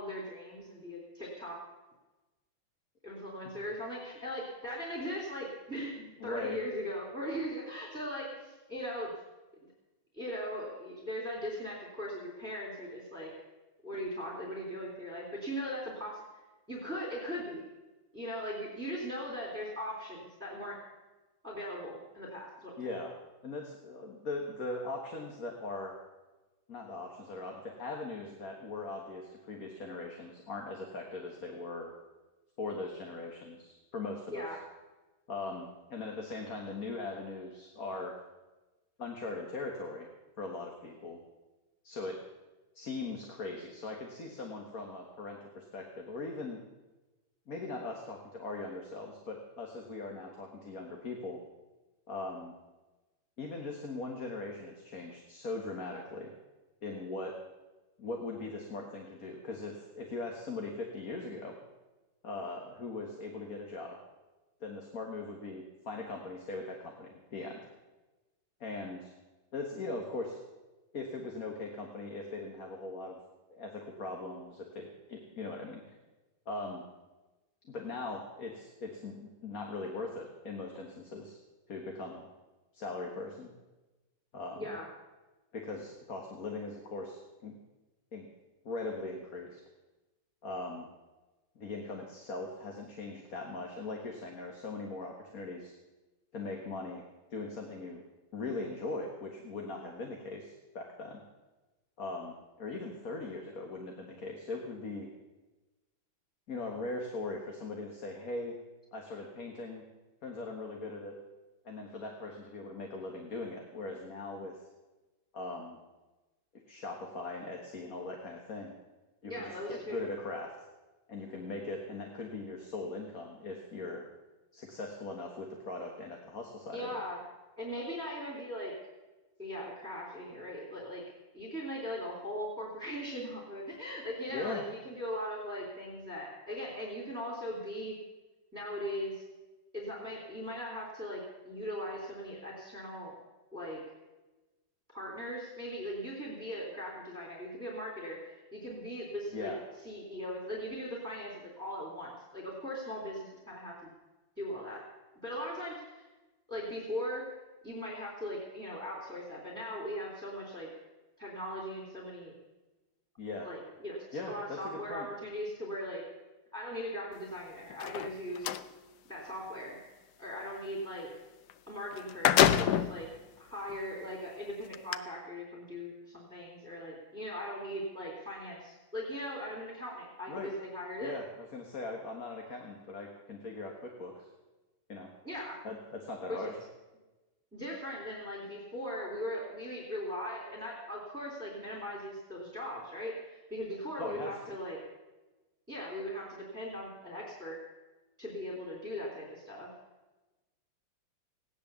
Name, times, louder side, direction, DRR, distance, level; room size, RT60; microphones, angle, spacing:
voice 1, 0.0-1.6 3.0-9.1 10.1-13.3 13.8-16.2 16.7-17.7 18.1-20.8 21.4-22.7 34.3-34.6 84.6-84.9 119.2-120.0 126.7-127.2 127.6-128.7 129.4-131.0 131.3-138.0 138.5-139.2 139.7-143.1 143.5-143.8 144.9-149.5 149.8-153.7 154.4-154.8 155.1-156.0 156.5-157.2 157.6-160.7 161.2-162.3 163.4-166.0 166.5-168.5 169.1-169.8 170.2-171.1 171.7-173.1 173.4-181.1 185.2-185.6 186.3-186.5 187.5-194.8 195.7-197.6 198.2-199.7, equal, 5° right, -3 dB, 3.3 m, -39 dB
voice 2, 6.2-6.6 22.8-23.1 23.4-26.0 26.7-31.9 32.6-34.5 35.3-38.1 39.0-40.1 40.4-41.2 41.8-42.2 42.8-46.6 47.5-51.4 52.1-52.6 53.4-56.3 56.8-57.3 58.0-61.6 62.2-64.0 64.6-67.6 68.6-69.1 69.5-70.4 70.9-73.2 73.5-75.8 76.5-76.8 77.6-81.4 81.7-82.3 82.7-83.5 84.3-84.8 85.5-87.6 88.1-88.3 88.7-89.6 90.4-90.9 91.6-95.7 96.3-97.0 97.3-98.0 98.3-101.2 102.0-105.1 106.5-108.6 108.9-109.8 110.2-111.1 111.7-114.6 115.3-115.8 116.7-118.7 119.2-120.6 121.1-124.0 124.5-127.0 134.3-134.6 149.3-149.6 163.2-163.5 164.1-165.1 172.5-172.8 180.3-180.5 181.0-181.2 181.5-184.3 184.9-185.1 185.6-186.6 194.0-194.6, left 3 dB, 45° left, 1 dB, 1.8 m, -40 dB
sound 1, 167.7-168.6 171.5-171.6 171.9-173.0 173.7-173.8 174.7-175.0, left 10 dB, 70° left, 1.1 m, -26 dB
16.5 x 10.0 x 7.1 m, 1.1 s
omnidirectional pair, 2.2 m